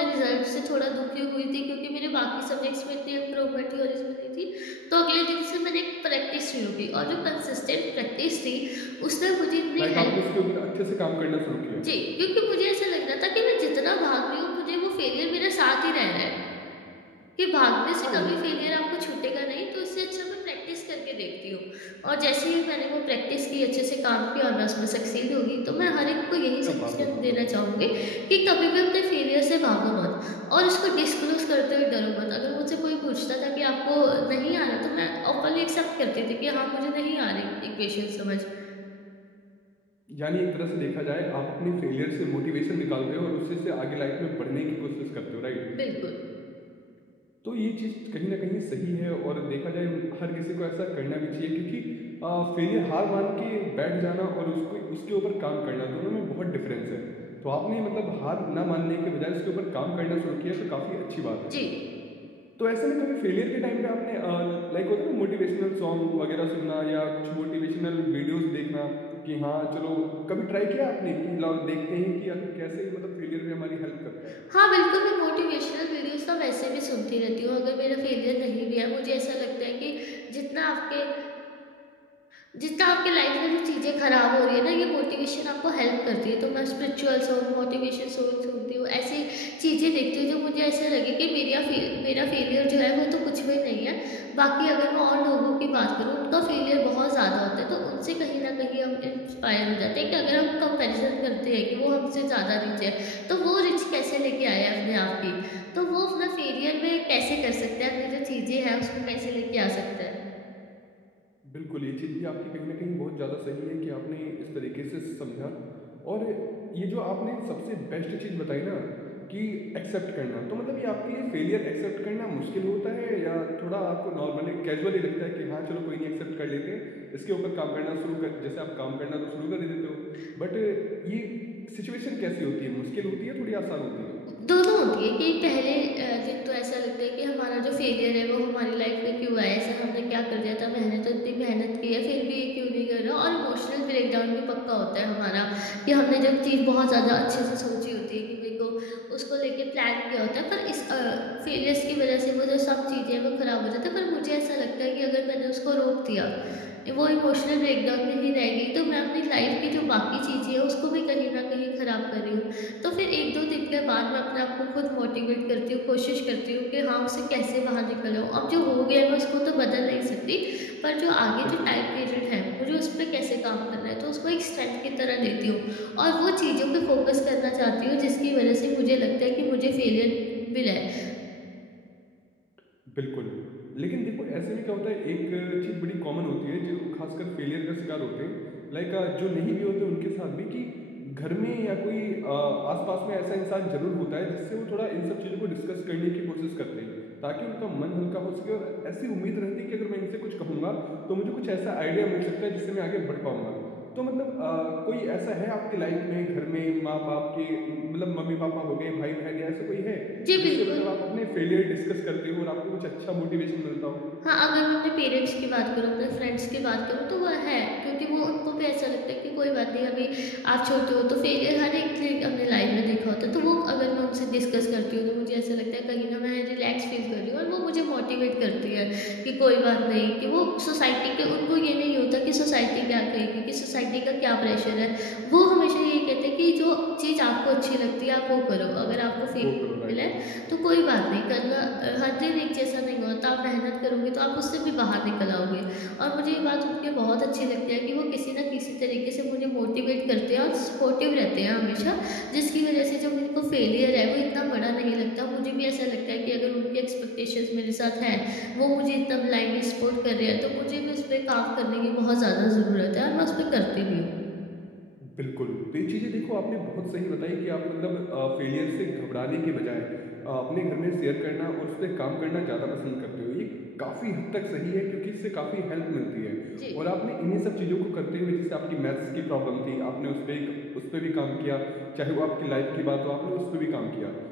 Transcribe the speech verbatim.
Result से थोड़ा दुखी हुई थी, क्योंकि मेरे बाकी सब्जेक्ट्स में इतनी इम्प्रूवमेंट की वजह से थी। तो अगले दिन से मैंने प्रैक्टिस शुरू की, और जो कंसिस्टेंट प्रैक्टिस थी उसने मुझे इतनी लाइक आपने हेल्प। उसके ऊपर अच्छे से काम करना शुरू किया। जी, क्योंकि मुझे ऐसा लग रहा था कि मैं जितना भाग रही हूँ मुझे वो फेलियर मेरे साथ ही रह रहा है, कि भागने से हाँ, कभी ये फेलियर आपको छूटेगा नहीं, तो इससे अच्छा मैं प्रैक्टिस करके देखती हूँ। और जैसे ही मैंने वो प्रैक्टिस की, अच्छे से काम किया और मैं उसमें सक्सीड होगी, तो मैं हर एक को यही क्या बात है, सजेशन बहुत देना बढ़िया। चाहूँगी कि कभी भी अपने फेलियर से भागो मत, और उसको डिस्क्लोज़ करते हुए डरो मत। अगर मुझसे कोई पूछता था कि आपको नहीं आ रहा, तो मैं ओपनली एक्सेप्ट करती थी कि हाँ, मुझे नहीं आ रही इक्वेशन समझ। यानी एक तरह से देखा जाए आप अपनी फेलियर से मोटिवेशन निकालते हो और उससे से आगे लाइफ में बढ़ने की कोशिश करते हो, राइट? बिल्कुल। तो ये चीज़ कहीं न कहीं सही है और देखा जाए हर किसी को ऐसा करना भी चाहिए, क्योंकि अ, फेलियर हार मान के बैठ जाना और उसको उसके ऊपर काम करना दोनों में बहुत डिफरेंस है। तो आपने मतलब हार ना मानने के बजाय उसके ऊपर काम करना शुरू किया, तो काफ़ी अच्छी बात है। जी। तो ऐसे में कभी फेलियर के टाइम पे आपने अ, लाइक होता है ना मोटिवेशनल सॉन्ग वगैरह सुनना या कुछ मोटिवेशनल वीडियोज़ देखना कि हाँ, चलो कभी ट्राई किया आपने कि लाओ देखते हैं कि आखिर कैसे मतलब फेलियर में हमारी हेल्प करता है? हाँ, बिल्कुल, मैं मोटिवेशनल वीडियोज़ तो वैसे भी सुनती रहती हूँ। अगर मेरा फेलियर नहीं भी है, मुझे ऐसा लगता है कि जितना आपके जितना आपके लाइफ में जो चीज़ें खराब हो रही है ना, ये मोटिवेशन आपको हेल्प करती है। तो मैं स्पिरिचुअल सॉन्ग, मोटिवेशन सॉन्ग सुनती हूँ, ऐसी चीज़ें देखती हूँ जो मुझे ऐसा लगे कि मेरा फे मेरा फेलियर जो है वो तो कुछ भी नहीं है। बाकी अगर मैं और लोगों की बात करूँ, उनका फेलियर बहुत ज़्यादा होता है, तो उनसे कहीं न कहीं हम इंस्पायर हो जाते हैं कि अगर हम कंपैरिज़न करते हैं कि वो हमसे ज़्यादा रिच है, तो वो रिच कैसे लेके आए हैं अपने आप की, तो वो अपना फेलियर में कैसे कर सकता है, अपनी जो चीज़ें हैं उसको कैसे लेके आ सकता है। बिल्कुल, ये चीज़ भी आपकी कहीं न कहीं बहुत ज़्यादा सही है कि आपने इस तरीके से समझा। और ये जो आपने सबसे बेस्ट चीज़ बताई ना कि एक्सेप्ट करना, तो मतलब ये आपके लिए फेलियर एक्सेप्ट करना मुश्किल होता है या थोड़ा आपको नॉर्मली कैजुअली लगता है कि हाँ, चलो कोई नहीं एक्सेप्ट कर लेते हैं, इसके ऊपर काम करना शुरू कर जैसे आप काम करना तो शुरू कर ही देते हो। बट ये सिचुएशन कैसी होती है? मुश्किल होती है, थोड़ी आसान होती है? दोनों होती है कि पहले अ, दिन तो ऐसा लगता है कि हमारा जो फेलियर है वो हमारी लाइफ में क्यों आया, ऐसा हमने क्या कर दिया था, मैंने तो इतनी मेहनत की है फिर भी ये क्यों नहीं कर रहा, और इमोशनल ब्रेकडाउन भी पक्का होता है हमारा, कि हमने जब चीज़ बहुत ज़्यादा अच्छे से सोची होती है कि मेरे को उसको लेके प्लान किया होता है, पर इस फेलियर्स की वजह से वो जो सब चीज़ें हैं वो ख़राब हो जाती है। पर मुझे ऐसा लगता है कि अगर मैंने उसको रोक दिया, वो इमोशनल ब्रेकडाउन में ही रहेगी, तो मैं अपनी लाइफ की जो बाकी चीज़ें हैं उसको भी कहीं न कहीं ख़राब कर रही हूँ। तो फिर एक दो दिन के बाद मैं अपने आप को खुद मोटिवेट करती हूँ, कोशिश करती हूँ कि हाँ, उससे कैसे बाहर निकल आऊँ। अब जो हो गया है मैं उसको तो बदल नहीं सकती, पर जो आगे जो बिल्कुल। टाइम पीरियड है मुझे उस पे कैसे काम करना है, तो उसको एक स्ट्रेंथ की तरह लेती हूँ और वो चीज़ों पे फ़ोकस करना चाहती हूँ जिसकी वज़ह से मुझे लगता है कि मुझे फेलियर मिला है। बिल्कुल। लेकिन देखो ऐसे में क्या होता है, एक चीज़ बड़ी कॉमन होती है जो खासकर फेलियर का शिकार होते हैं, लाइक जो नहीं भी होते उनके साथ भी, कि घर में या कोई अ, आस-पास में ऐसा इंसान ज़रूर होता है जिससे वो थोड़ा इन सब चीज़ों को डिस्कस करने की कोशिश करते हैं, ताकि उनका मन हल्का हो सके और ऐसी उम्मीद रहती है कि अगर मैं इनसे कुछ कहूँगा तो मुझे कुछ ऐसा आइडिया मिल सकता है जिससे मैं आगे बढ़ पाऊँगा। तो मतलब अ, कोई ऐसा है आपकी लाइफ में घर में माँ-बाप के मतलब मम्मी-पापा हो गए, भाई-बहन या ऐसा कोई है जी, जिससे बिल्कुल। मतलब आप अपने फेलियर डिस्कस करते हो और आपको कुछ अच्छा मोटिवेशन मिलता हो? हाँ, अगर मैं अपने पेरेंट्स की बात करूँ, अपने फ्रेंड्स की बात करूँ, तो वो है, क्योंकि वो उनको भी ऐसा लगता है कि कोई बात नहीं, अभी आप छोटे हो तो फेलियर हर एक ने अपने लाइफ में देखा होता है। तो वो अगर मैं उनसे डिस्कस करती हूँ तो मुझे ऐसा लगता है कहीं ना मैं रिलैक्स फील कर रही हूँ, और वो मुझे मोटिवेट करती है कि कोई बात नहीं, कि वो सोसाइटी के उनको ये नहीं होता कि सोसाइटी क्या कहेगी, कि सोसाइटी का क्या प्रेशर है। वो हमेशा ये कहते हैं कि जो चीज़ आपको अच्छी लगती है आप वो करो, अगर आपको वो फेलियर करो, मिला राइट। है तो कोई बात नहीं, करना हर दिन एक जैसा नहीं होता, आप मेहनत करोगे तो आप उससे भी बाहर निकल आओगे। और मुझे ये बात उनके बहुत अच्छी लगती है कि वो किसी ना किसी तरीके से मुझे मोटिवेट करते हैं और सपोर्टिव रहते हैं हमेशा, जिसकी वजह से जो मेरे को फेलियर है वो इतना बड़ा नहीं लगता। मुझे भी ऐसा लगता है कि अगर उनकी एक्सपेक्टेशंस मेरे साथ हैं, वो मुझे इतना ब्लाइंडली सपोर्ट कर रहे हैं, तो मुझे भी उस पर काम करने की बहुत ज़्यादा ज़रूरत है, और मैं उस पर करती भी हूँ। बिल्कुल, तो ये चीज़ें देखो आपने बहुत सही बताई कि आप मतलब अ, फेलियर से घबराने के बजाय अ, अपने घर में शेयर करना और उस पे काम करना ज़्यादा पसंद करते हो। ये काफ़ी हद तक सही है क्योंकि इससे काफ़ी हेल्प मिलती है। जी। और आपने इन्हीं सब चीज़ों को करते हुए, जैसे आपकी मैथ्स की प्रॉब्लम थी, आपने उस पे उस पे भी काम किया, चाहे वो आपकी लाइफ़ की बात हो, आपने उस पे भी काम किया।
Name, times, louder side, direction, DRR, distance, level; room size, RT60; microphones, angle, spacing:
voice 1, 0.0-10.1 11.8-16.3 17.4-38.4 45.7-46.2 61.5-61.7 74.3-81.3 82.3-110.1 130.2-130.3 134.4-151.2 151.4-180.2 180.5-181.1 210.2-210.9 214.2-239.4 239.9-256.8 257.2-264.1 276.5-276.8, left 2 dB, 50° left, 4 dB, 0.7 m, -26 dB
voice 2, 9.8-11.9 18.0-18.3 26.6-27.1 40.1-45.6 47.4-51.8 52.2-57.0 57.4-61.6 62.6-68.9 69.2-74.3 111.4-115.5 116.0-116.4 116.7-118.9 119.3-126.8 127.1-130.0 130.4-131.3 131.7-134.2 171.4-171.8 183.0-183.3 183.7-188.3 188.7-190.7 191.0-196.9 197.2-200.8 201.1-203.6 204.0-210.0 210.4-214.0 239.4-240.0 265.0-269.9 270.2-273.5 273.8-276.3 276.7-280.4 280.9-281.6 282.0-284.1, left 1 dB, 10° left, 0 dB, 0.7 m, -29 dB
9.7 x 4.1 x 6.3 m, 2.4 s
head